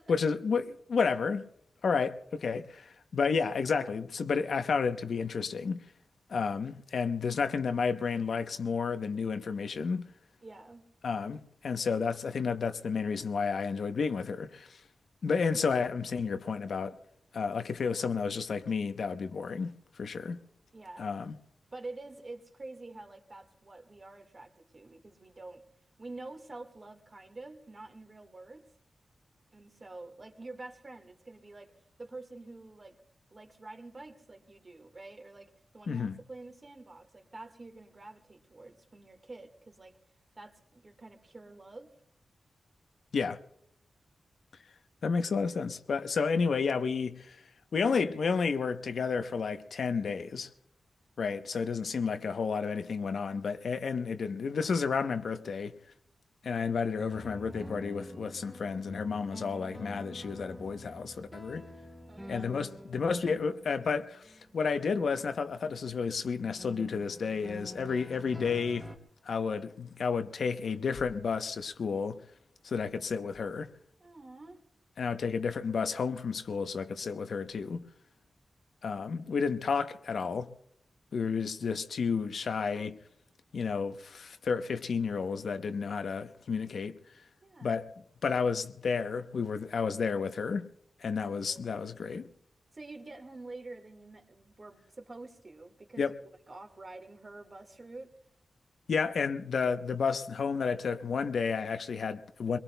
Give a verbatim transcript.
which is wh- whatever. All right, okay. But yeah, exactly. So, but it, I found it to be interesting. Um, and there's nothing that my brain likes more than new information. Yeah. Um, and so that's, I think that that's the main reason why I enjoyed being with her. But, and so I, I'm seeing your point about, uh, like if it was someone that was just like me, that would be boring for sure. Yeah. Um, but it is, it's crazy how like that's what we are attracted to because we don't, we know self-love kind of, not in real words. And so like your best friend, it's going to be like the person who like likes riding bikes like you do, right? Or like the one who mm-hmm. wants to play in the sandbox. Like that's who you're going to gravitate towards when you're a kid because like that's your kind of pure love. Yeah. That makes a lot of sense. But so anyway, yeah, we we only we only were together for like ten days, right? So it doesn't seem like a whole lot of anything went on, but and it didn't. This was around my birthday, and I invited her over for my birthday party with with some friends, and her mom was all like mad that she was at a boy's house, whatever. And the most the most we, uh, but what I did was, and I thought I thought this was really sweet, and I still do to this day, is every every day I would I would take a different bus to school so that I could sit with her. And I would take a different bus home from school so I could sit with her too. Um, we didn't talk at all. We were just, just two shy, you know, fifteen year olds that didn't know how to communicate. Yeah. But, but I was there. We were, I was there with her and that was, that was great. So you'd get home later than you met, were supposed to because yep. you were like off riding her bus route. Yeah. And the, the bus home that I took one day, I actually had one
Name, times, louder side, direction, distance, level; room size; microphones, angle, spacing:
voice 1, 0.1-1.5 1.8-5.8 6.3-10.1 11.0-14.8 15.2-17.0 17.3-20.4 21.0-21.3 35.9-36.2 43.1-43.4 45.0-47.4 47.7-50.5 51.2-55.7 56.4-61.6 62.3-64.2 64.5-68.9 69.2-72.2 72.6-73.7 75.0-77.8 78.8-80.5 81.1-83.0 83.5-87.0 87.6-87.9 88.2-90.7 91.0-92.3 96.0-96.1 98.9-102.6, left 5 dB, 70° left, 0.8 m, -31 dB
voice 2, 10.4-10.8 20.7-21.1 21.7-25.6 26.0-28.6 29.5-31.7 32.0-32.9 33.3-39.9 40.3-41.9 52.0-52.2 62.1-62.5 74.0-74.6 87.4-87.8 91.2-91.6 91.9-92.1 92.7-96.1 96.5-98.1, right 2 dB, 30° right, 1.7 m, -47 dB
sound 1, 57.0-69.0, equal, 5° right, 0.9 m, -47 dB
24.5 x 22.5 x 2.2 m
wide cardioid pair, 160°, 0 cm